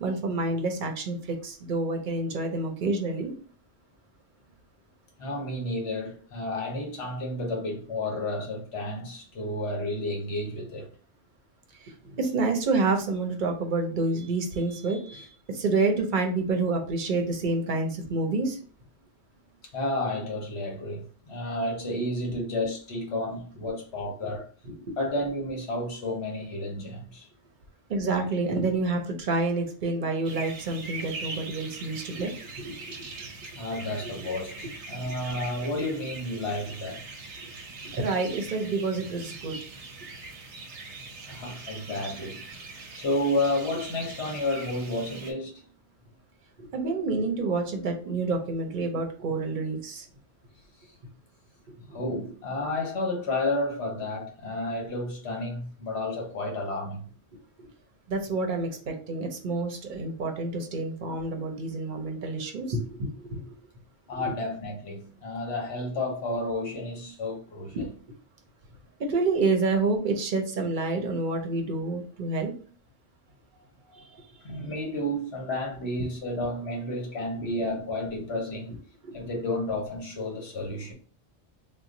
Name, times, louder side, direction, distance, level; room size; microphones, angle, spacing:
voice 1, 0.0-3.3 11.8-18.6 24.2-24.3 24.7-24.9 27.9-32.3 32.6-33.3 34.0-34.1 37.4-37.5 37.9-39.6 46.6-50.0 51.7-52.3 57.6-57.7 58.1-63.6 64.1-64.4 67.7-67.9 69.0-72.5 73.8-74.2 77.4-77.5 79.0-79.3, right 3 dB, 50° right, 0.7 m, -28 dB
voice 2, 5.2-10.9 19.7-24.5 25.0-27.3 33.4-37.0 41.2-42.4 42.9-45.6 51.9-57.1 64.1-67.9 74.4-78.7 79.1-80.9, left 1 dB, 65° left, 1.2 m, -31 dB
sound 1, 30.2-45.3, right 3 dB, 85° right, 0.9 m, -42 dB
2.9 x 2.1 x 3.6 m
omnidirectional pair, 1.2 m